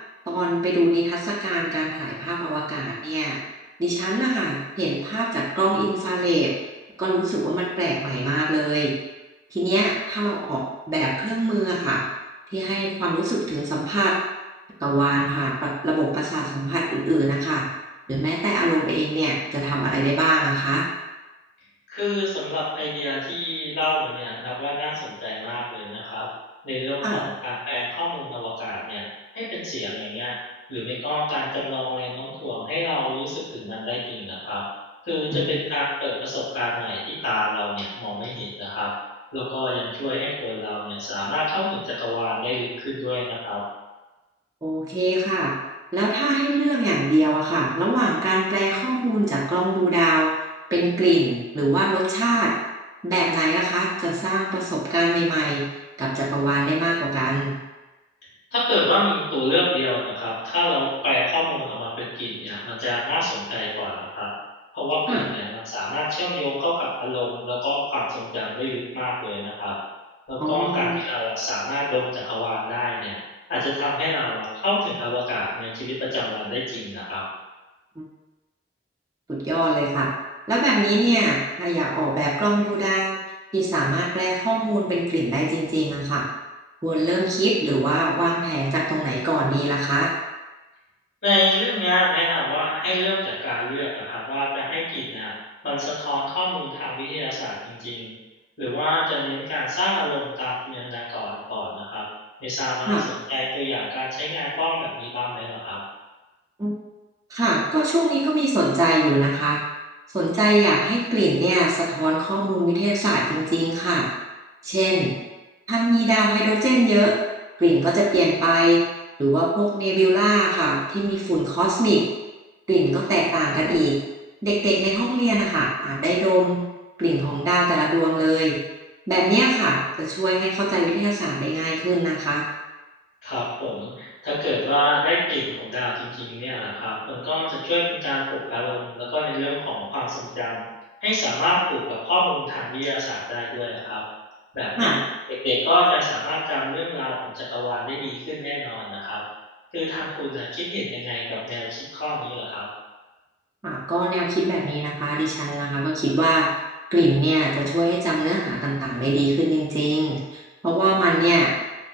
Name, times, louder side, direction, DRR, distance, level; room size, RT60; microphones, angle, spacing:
voice 1, 0.3-3.4 3.8-6.5 7.0-8.9 9.5-12.0 12.5-14.2 14.8-17.7 18.1-20.9 27.0-27.2 35.3-35.6 44.6-45.6 45.9-50.3 50.7-52.6 53.0-55.6 56.0-57.6 65.1-65.2 70.4-71.0 78.0-78.1 79.3-80.1 80.5-83.2 83.5-86.3 86.8-90.1 102.9-103.0 106.6-106.7 107.3-109.6 110.1-114.1 114.6-115.1 115.7-117.1 117.6-118.8 119.2-122.1 122.7-124.0 124.4-126.7 127.0-128.6 129.1-132.4 144.8-145.0 153.6-156.5 156.9-161.5, right 1 dB, 20° right, -5 dB, 0.4 m, -22 dB
voice 2, 21.9-26.3 26.6-29.0 29.3-30.3 30.7-34.6 35.0-38.9 39.3-43.6 58.5-64.3 64.7-69.7 70.3-73.2 73.5-77.2 91.2-95.3 95.6-98.1 98.6-102.0 102.4-105.8 133.2-140.6 141.0-144.0 144.5-144.9 145.4-149.2 149.7-152.7, left 1 dB, 80° left, -9 dB, 1.2 m, -26 dB
2.5 x 2.4 x 2.2 m, 1.1 s
head